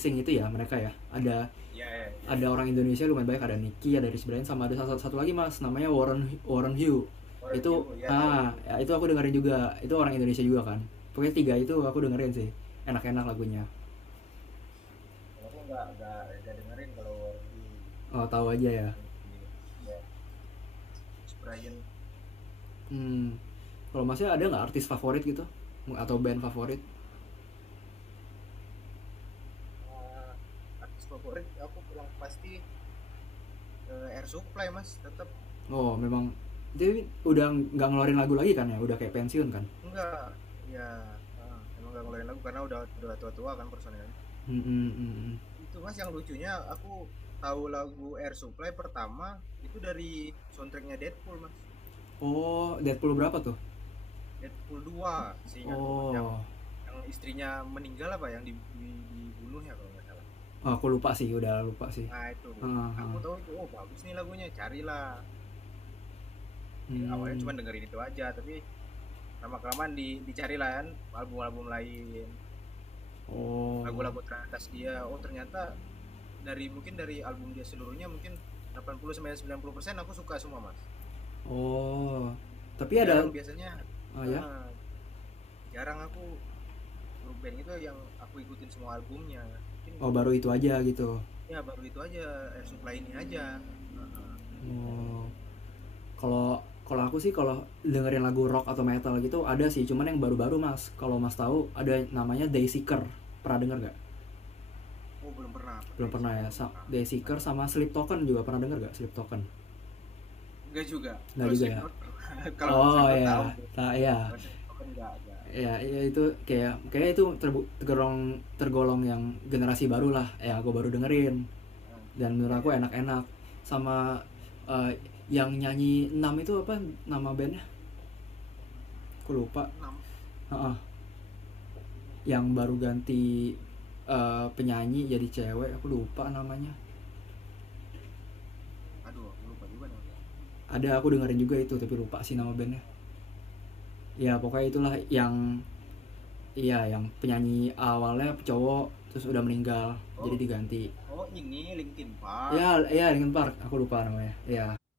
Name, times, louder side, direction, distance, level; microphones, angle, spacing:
voice 1, 0.0-1.5 2.3-7.1 7.5-10.8 11.2-12.5 12.9-13.6 18.1-18.9 22.9-23.3 23.9-25.4 25.9-26.8 35.7-36.3 36.8-39.6 44.5-45.1 52.2-53.5 55.7-56.4 60.6-62.1 62.6-63.2 66.9-67.5 73.3-74.0 81.5-82.3 82.8-83.3 84.2-84.4 90.0-91.2 94.7-95.2 96.2-96.6 96.9-103.1 103.4-103.9 106.0-109.4 111.4-111.8 112.6-114.3 115.5-121.4 122.2-123.2 123.7-124.2 124.7-125.0 125.3-127.6 129.3-129.7 130.5-130.8 132.3-133.5 134.1-136.7 140.7-142.8 144.2-145.6 146.6-148.9 149.2-150.0 150.2-150.9 152.5-154.8, left 3 dB, 35° left, 0.4 m, -28 dB
voice 2, 1.7-2.9 7.4-8.6 14.7-14.9 15.4-18.0 18.6-19.5 19.8-20.0 21.4-21.8 22.9-23.0 26.1-26.2 27.7-28.0 29.8-30.4 30.8-32.7 33.9-35.4 39.8-44.2 45.5-47.1 47.4-51.5 54.4-56.3 56.9-60.2 62.1-65.3 66.9-68.7 69.4-72.4 73.8-78.4 78.7-80.8 82.8-83.8 84.2-84.8 85.7-86.5 87.2-90.1 91.5-95.5 95.8-96.1 105.2-107.0 107.2-107.5 110.6-113.7 114.3-115.5 121.8-122.1 122.4-122.9 129.7-130.0 139.0-140.1 150.2-150.4 151.1-152.7, equal, 5° right, 3.1 m, -42 dB
head